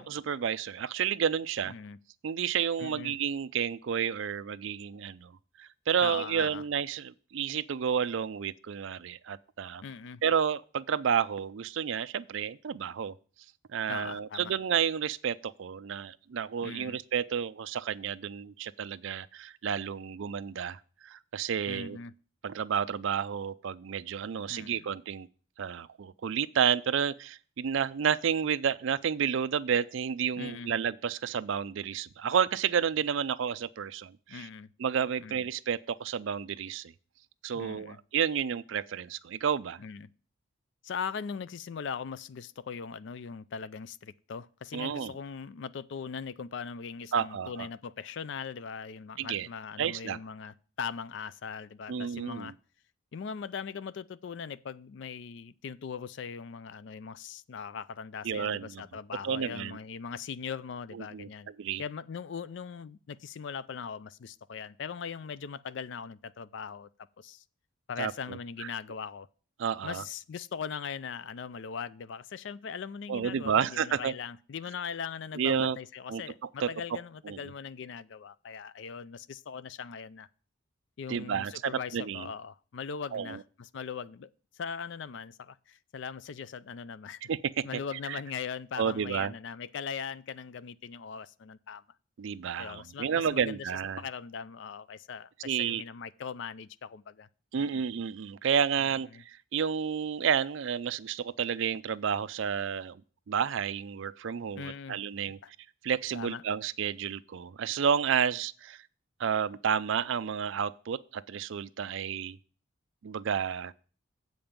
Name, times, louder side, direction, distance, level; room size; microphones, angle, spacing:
voice 1, 0.0-1.7 2.2-5.3 5.6-9.8 10.2-13.1 13.7-22.0 22.4-25.3 25.6-34.5 34.8-36.9 37.4-39.8 44.7-45.1 47.1-47.7 49.2-49.5 49.8-50.2 51.9-52.5 58.2-58.8 59.2-59.8 60.9-61.3 61.6-61.8 68.0-68.7 69.6-70.0 73.1-74.1 75.4-75.8 76.1-76.2 76.6-76.7 77.2-77.5 81.1-82.3 83.1-83.4 87.3-87.6 88.1-88.2 88.8-89.3 92.2-94.0 95.4-95.8 97.5-103.0 103.3-105.4 105.8-108.8 109.2-112.4 113.0-113.7, right 7 dB, 65° right, 0.4 m, -31 dB
voice 2, 1.7-2.0 2.8-3.2 6.0-6.6 9.8-10.2 13.9-14.5 16.6-17.0 21.7-22.1 24.5-24.9 30.4-30.7 34.3-34.7 35.2-35.4 37.5-38.0 39.8-40.1 40.8-52.5 53.1-61.5 61.8-66.9 67.2-67.4 67.9-69.3 69.8-80.3 81.0-84.3 84.5-87.2 87.6-91.8 92.6-93.7 94.0-97.3 97.5-97.8 99.1-99.2 104.6-105.0 105.4-105.5 106.1-106.4, left 6 dB, 60° left, 0.4 m, -40 dB
7.8 x 5.2 x 7.3 m
head